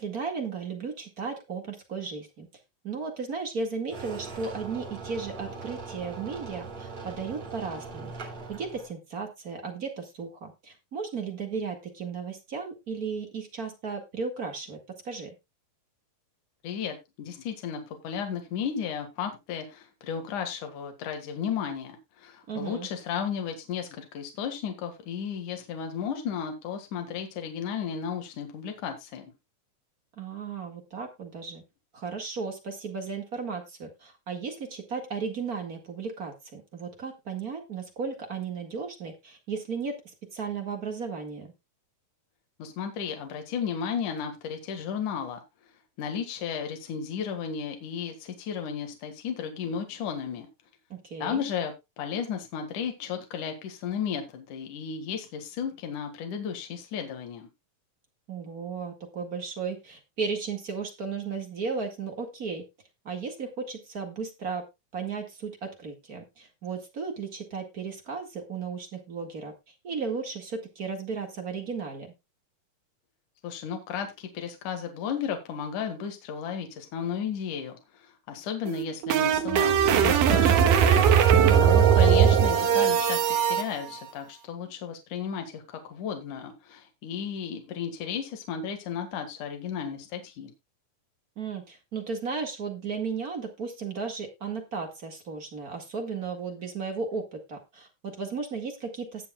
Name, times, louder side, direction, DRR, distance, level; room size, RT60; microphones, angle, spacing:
voice 1, 0.0-2.5 2.8-8.1 8.5-15.3 22.5-22.9 30.2-31.6 31.9-40.0 40.3-41.5 50.9-51.4 58.3-62.7 63.1-64.6 64.9-69.5 69.8-72.1 81.3-81.7 91.4-99.3, right 5 dB, 30° right, 4 dB, 1.9 m, -35 dB
sound 1, 3.9-8.9, right 4 dB, 55° right, 5.4 m, -40 dB
voice 2, 16.6-29.3 42.6-45.4 46.0-50.5 51.2-57.5 73.4-81.0 81.5-90.5, left 7 dB, 65° left, 5 dB, 3.1 m, -34 dB
sound 2, 78.7-83.6, right 8 dB, 75° right, 2.7 m, -20 dB
18.5 x 6.8 x 2.3 m, 0.23 s
omnidirectional pair, 4.0 m